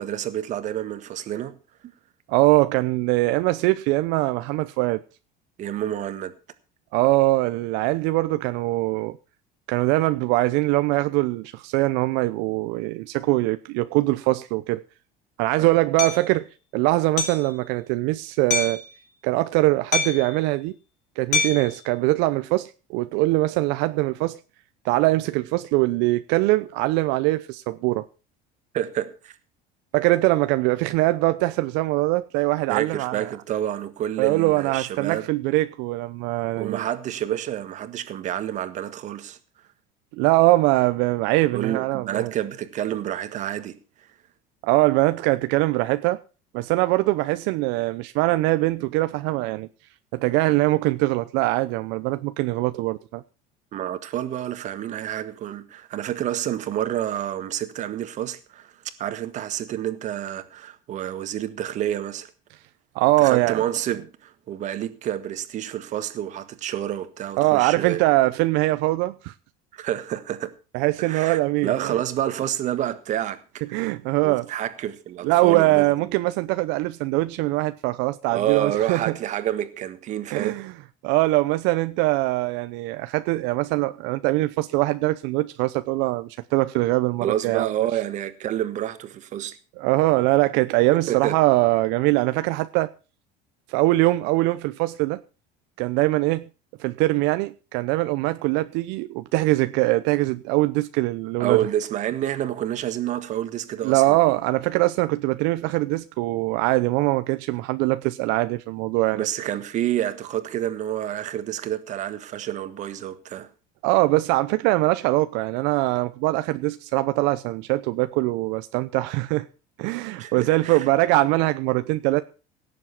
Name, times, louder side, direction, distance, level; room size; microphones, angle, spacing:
voice 1, 0.0-1.6 5.6-6.3 15.6-15.7 28.7-29.3 32.7-35.3 36.6-39.4 41.5-43.8 53.7-58.7 59.0-62.3 63.2-68.0 69.7-70.5 71.0-73.4 73.7-73.8 74.2-75.9 78.3-80.6 87.2-89.6 91.1-91.4 101.4-104.2 109.1-113.5 120.2-120.9, right 11 dB, 40° right, 1.6 m, -28 dB
voice 2, 2.3-5.0 6.9-9.2 9.7-14.8 15.4-16.4 16.7-18.8 19.2-20.7 21.2-24.4 24.8-28.0 29.9-33.3 34.2-36.8 40.2-42.3 44.6-46.2 46.5-49.7 50.1-53.2 62.9-63.6 67.4-69.3 70.7-71.9 73.7-74.5 75.2-79.1 80.3-80.7 81.0-87.7 89.8-92.9 93.7-95.2 95.8-96.4 96.8-101.6 103.8-109.3 113.8-119.5 119.8-122.2, right 19 dB, 75° right, 0.7 m, -22 dB
Hammer, 16.0-16.2 17.2-17.5 18.5-18.9 19.9-20.3 21.3-21.7, left 4 dB, 40° left, 3.0 m, -25 dB
17.5 x 7.6 x 6.0 m
cardioid pair, 160°, 19 cm